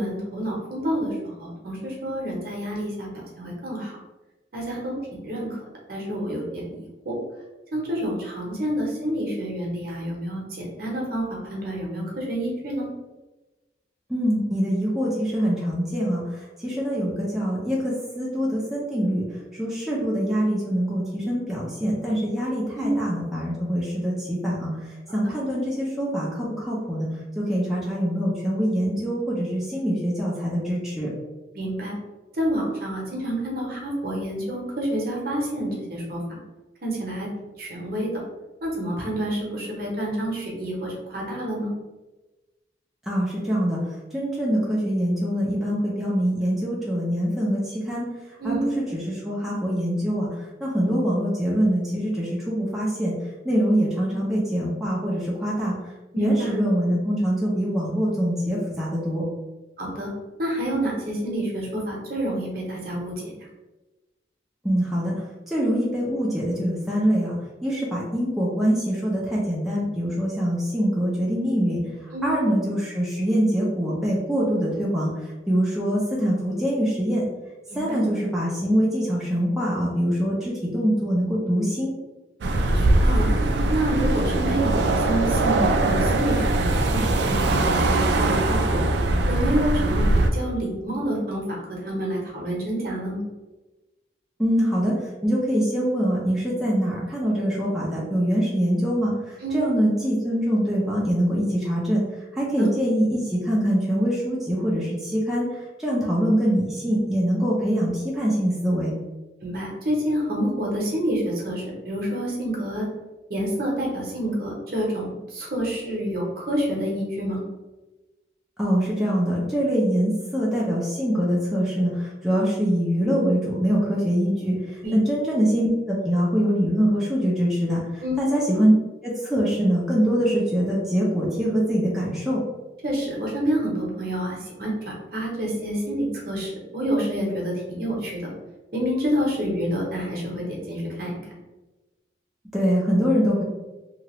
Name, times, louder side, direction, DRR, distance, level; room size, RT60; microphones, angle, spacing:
voice 1, 0.0-3.1 3.4-4.0 4.5-5.0 5.2-5.6 5.9-7.2 7.7-12.9 22.7-23.0 31.5-31.9 32.3-36.4 36.8-37.3 37.6-38.1 38.6-41.7 48.4-48.7 56.1-56.6 59.8-60.1 60.4-63.3 72.1-72.4 77.7-78.0 82.4-83.3 83.7-88.8 89.3-93.2 99.4-99.6 102.6-102.7 109.4-112.9 113.3-117.4 124.8-125.0 128.0-128.2 132.8-138.3 138.7-141.2, equal, 50° right, -3 dB, 0.8 m, -28 dB
voice 2, 14.1-16.2 16.6-19.2 19.6-24.7 25.1-27.1 27.4-31.1 43.1-43.8 44.1-48.1 48.4-50.3 50.6-53.1 53.4-55.7 56.2-59.2 64.6-65.1 65.5-67.4 67.6-71.8 72.2-75.1 75.5-77.2 77.8-81.9 94.4-94.9 95.2-102.0 102.3-105.5 105.8-108.9 118.6-124.6 124.9-127.8 128.2-128.7 129.0-132.4 142.5-143.4, equal, ahead, -7 dB, 0.5 m, -24 dB
sound 1, 82.4-90.3, right 2 dB, 75° right, 0.3 m, -21 dB
2.8 x 2.4 x 3.0 m, 1.1 s
head